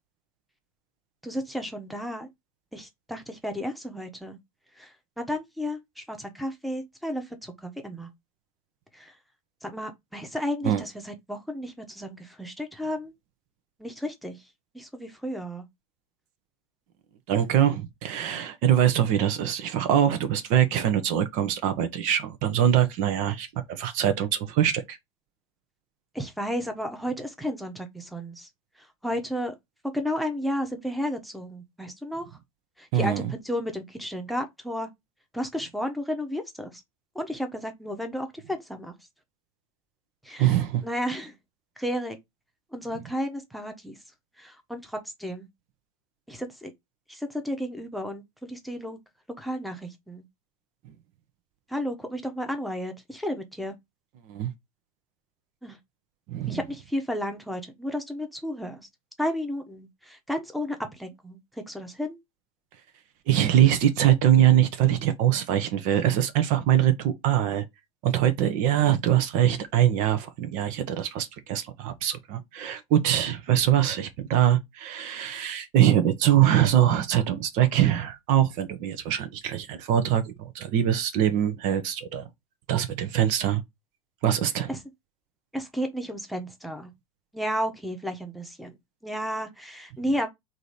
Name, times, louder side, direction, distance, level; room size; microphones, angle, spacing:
voice 1, 1.2-2.3 2.7-4.4 4.8-8.1 8.9-9.2 9.6-13.1 13.8-14.4 14.7-15.6 26.1-28.5 28.8-29.5 29.9-32.3 32.8-34.9 35.3-36.8 37.1-38.9 40.2-40.6 40.8-41.4 41.8-42.2 42.7-44.0 44.4-45.5 46.3-46.7 47.1-49.0 49.4-50.2 51.7-53.7 55.6-55.8 56.5-58.9 59.2-61.4 61.7-62.2 73.5-73.8 84.7-84.8 85.5-86.9 87.3-88.7 89.0-90.3, equal, ahead, 1.1 m, -33 dB
voice 2, 17.3-25.0 32.9-33.3 40.4-40.8 54.3-54.5 56.3-56.6 63.3-67.6 68.0-82.3 82.7-83.6 84.2-84.7, right 11 dB, 45° right, 0.9 m, -23 dB
3.8 x 2.8 x 4.9 m
hypercardioid pair, 90°, 18 cm